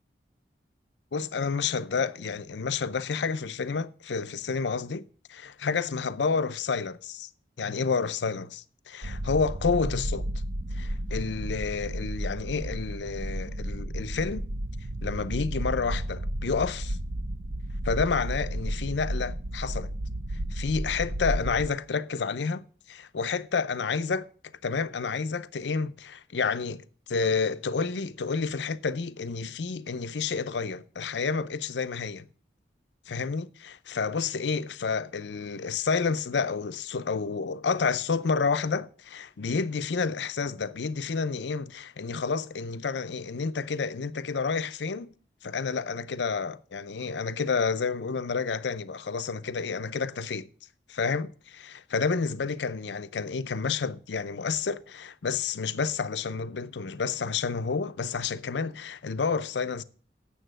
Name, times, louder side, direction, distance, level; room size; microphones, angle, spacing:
voice 1, 1.1-5.0 5.3-7.3 7.6-10.3 10.7-14.5 15.0-17.0 17.8-19.9 20.5-24.3 24.6-32.3 33.1-45.1 45.4-50.5 50.9-59.8, left 5 dB, 85° left, 0.5 m, -30 dB
sound 1, 9.0-21.7, right 1 dB, 45° right, 0.6 m, -33 dB
9.0 x 7.0 x 6.3 m
head